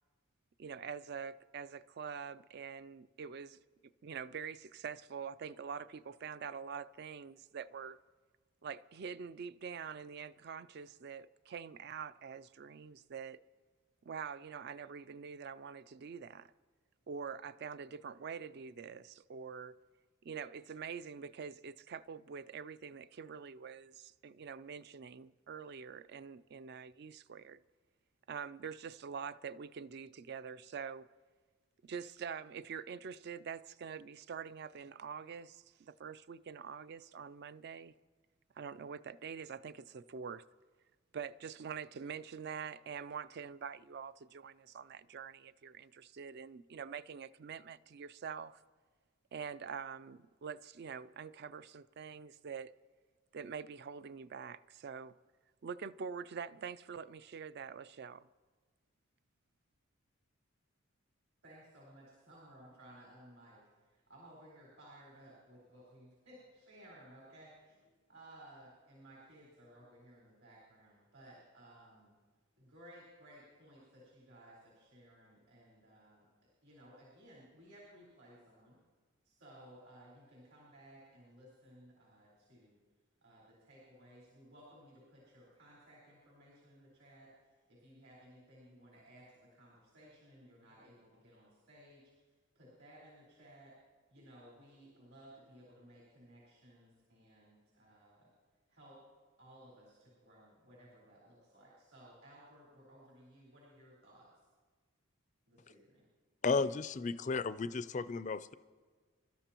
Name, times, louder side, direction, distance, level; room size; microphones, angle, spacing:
voice 1, 0.6-3.6 4.0-8.0 8.6-13.4 14.0-16.5 17.1-19.8 20.2-27.6 28.3-31.1 31.8-37.9 38.6-40.5 41.1-48.6 49.3-52.8 53.3-55.2 55.6-58.3, right 6 dB, 50° right, 0.3 m, -45 dB
voice 2, 61.4-72.1 72.6-78.8 79.2-82.8 83.2-93.8 94.1-98.3 98.7-99.0 99.4-104.5 105.5-106.0, right 1 dB, 65° right, 4.5 m, -59 dB
voice 3, 106.4-108.5, left 4 dB, 35° left, 0.4 m, -34 dB
27.5 x 12.5 x 3.0 m
head